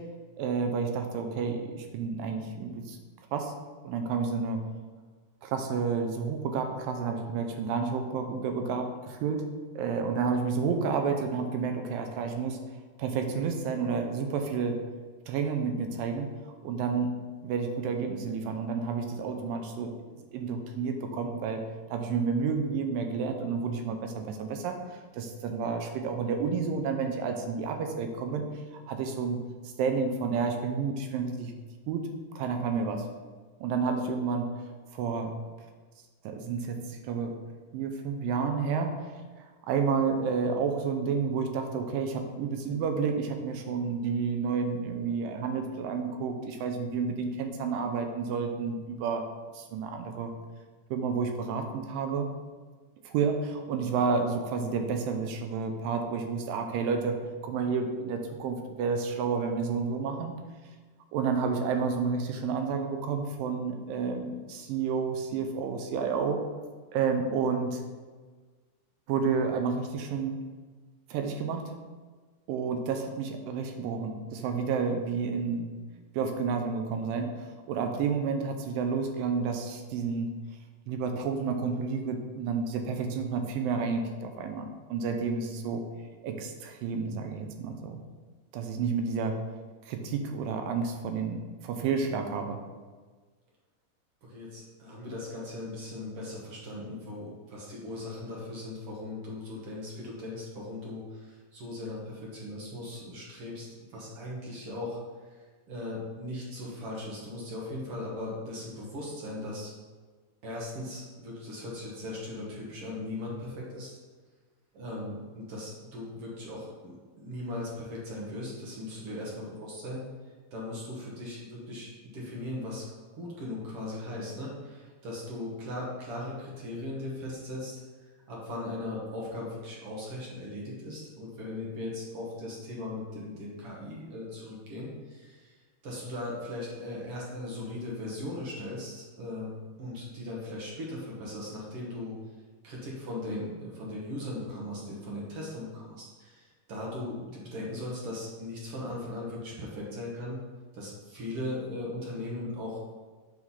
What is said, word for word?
äh, weil ich dachte, okay, ich bin eigentlich übelst krass. Und dann kam ich so eine Klasse, so hochbegabt Klasse, dann habe ich gemerkt, ich bin gar nicht hochbegabt gefühlt. Äh, und dann habe ich mich so hochgearbeitet und habe gemerkt, okay, alles klar, ich muss Perfektionist sein oder super viel Drängung mit mir zeigen und dann werde ich gute Ergebnisse liefern. Und dann habe ich das automatisch so indoktriniert bekommen, weil da habe ich mir mehr Mühe gegeben, mehr gelernt und dann wurde ich immer besser, besser, besser. Das dann war später auch in der Uni so. Und dann, wenn ich als in die Arbeitswelt gekommen bin, hatte ich so ein Standing von, ja, ich bin gut, ich bin richtig, richtig gut, keiner kann mir was. Und dann hatte ich irgendwann vor, da sind es jetzt, ich glaube, vier, fünf Jahren her, einmal äh, auch so ein Ding, wo ich dachte, okay, ich habe übelst Überblick, ich habe mir schon die neuen irgendwie Handelsblätter angeguckt, ich weiß, wie wir mit den Kennzahlen arbeiten sollten über so eine andere Firma, wo ich beratend habe früher, und ich war so quasi der besserwischere Part, wo ich wusste, ah, okay Leute, guck mal hier, in der Zukunft wäre es schlauer, wenn wir so und so machen. Und dann habe ich einmal so eine richtig schöne Ansage bekommen von ähm, C E O, C F O, C I O ähm, und wurde einmal richtig schön fertig gemacht und das hat mich richtig gebrochen. Das war wieder wie, in, wie aufs Gymnasium gekommen sein. Und ab dem Moment hat es wieder losgegangen, dass ich diesen lieber tausendmal kontrolliere und dann dieser Perfektionismus hat viel mehr reingekickt auf einmal. Und seitdem ist es so extrem, sage ich jetzt mal so, dass ich nicht mit dieser Kritik oder Angst vor, den, vor Fehlschlag habe. Okay, jetzt haben wir das Ganze ein bisschen besser verstanden, wo, was die Ursachen dafür sind, warum du so denkst, wie du denkst, warum du so sehr nach Perfektionismus strebst, was eigentlich ja auch äh, nicht so falsch ist. Du musst dir auf jeden Fall aber dessen bewusst sein, dass erstens, wirklich, das hört sich jetzt sehr stereotypisch an, niemand perfekt ist. Ähm, und dass du wirklich auch niemals perfekt sein wirst, dessen musst du dir erstmal bewusst sein. Dann musst du für dich wirklich definieren, was gut genug quasi heißt, ne? Dass du klar, klare Kriterien dir festsetzt, ab wann eine Aufgabe wirklich ausreichend erledigt ist. Und wenn wir jetzt auf das Thema mit dem, dem K I äh, zurückgehen, dass du da vielleicht äh, erst eine solide Version erstellst äh, und die dann vielleicht später verbesserst, nachdem du Kritik von den, äh, von den Usern bekommen hast, den, von den Testern bekommen hast. Da du dir bedenken sollst, dass nichts von Anfang an wirklich perfekt sein kann, dass viele äh, Unternehmen auch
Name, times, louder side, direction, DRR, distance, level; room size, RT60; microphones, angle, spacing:
voice 1, 0.4-3.0 3.3-3.5 3.8-4.7 5.4-9.5 9.8-12.6 13.0-14.8 15.3-16.3 16.6-21.6 21.9-31.5 31.9-32.1 32.4-33.1 33.6-35.7 36.2-37.4 37.7-39.1 39.7-49.3 49.5-50.3 50.9-52.3 53.1-60.3 61.1-66.4 66.9-67.8 69.1-70.4 71.1-71.7 72.5-75.7 76.1-80.3 80.9-85.8 86.2-88.0 88.5-89.4 89.9-92.6, right 5 dB, 80° right, 5 dB, 2.3 m, -30 dB
voice 2, 94.2-105.0 105.7-109.7 110.4-114.0 114.7-120.0 120.5-122.8 123.1-127.8 128.3-135.6 135.8-142.2 142.6-150.4 150.7-152.8, left 1 dB, 55° right, -4 dB, 1.7 m, -38 dB
8.3 x 3.2 x 5.5 m, 1.4 s
omnidirectional pair, 4.0 m